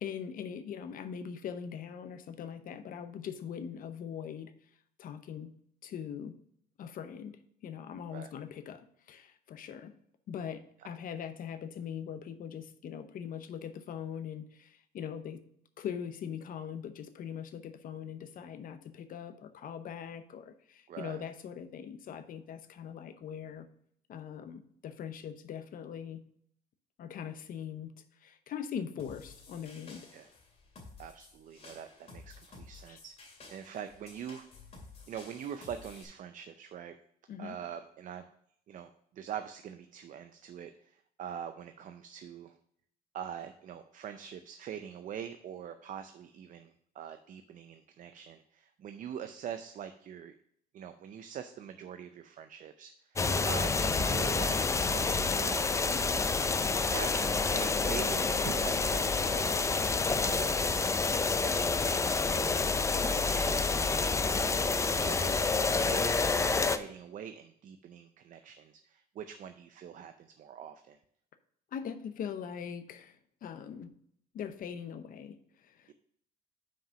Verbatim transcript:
and, and it, you know, I may be feeling down or something like that, but I would just wouldn't avoid talking to a friend. You know, I'm always right. going to pick up for sure. But I've had that to happen to me where people just, you know, pretty much look at the phone and, you know, they clearly see me calling, but just pretty much look at the phone and decide not to pick up or call back or, right. you know, that sort of thing. So I think that's kind of like where um, the friendships definitely are kind of seemed, kind of seemed forced on their end. Yeah, absolutely. No, that, that makes complete sense. And in fact, when you, you know, when you reflect on these friendships, right, mm-hmm. uh, and I, you know, there's obviously going to be two ends to it uh, when it comes to, uh, you know, friendships fading away or possibly even uh, deepening in connection. When you assess like your, you know, when you assess the majority of your friendships, fading away and deepening connections, which one do you feel happens more often? I definitely feel like um, they're fading away.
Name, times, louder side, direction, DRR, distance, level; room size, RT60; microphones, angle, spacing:
voice 1, 0.0-4.5 5.0-5.5 5.8-6.4 6.8-9.9 10.3-15.4 15.8-23.7 24.1-26.2 27.0-27.9 28.2-30.1 32.9-33.0 37.3-37.6 71.7-73.9 74.3-75.9, left 8 dB, 55° left, 10 dB, 0.8 m, -41 dB
voice 2, 20.9-21.2 30.1-30.3 31.0-33.1 33.5-34.5 35.1-37.0 37.4-38.2 38.7-42.6 43.1-50.3 50.7-54.6 54.8-55.8 56.8-59.6 60.2-60.6 61.2-61.9 62.3-65.4 65.7-71.0 75.9-76.0, right 8 dB, 50° right, 8 dB, 0.5 m, -44 dB
sound 1, 29.0-36.0, left 3 dB, 40° left, 2.4 m, -53 dB
sound 2, 53.2-66.8, left 4 dB, 15° left, 0.4 m, -28 dB
6.1 x 4.8 x 5.6 m, 0.67 s
cardioid pair, 110°, 17 cm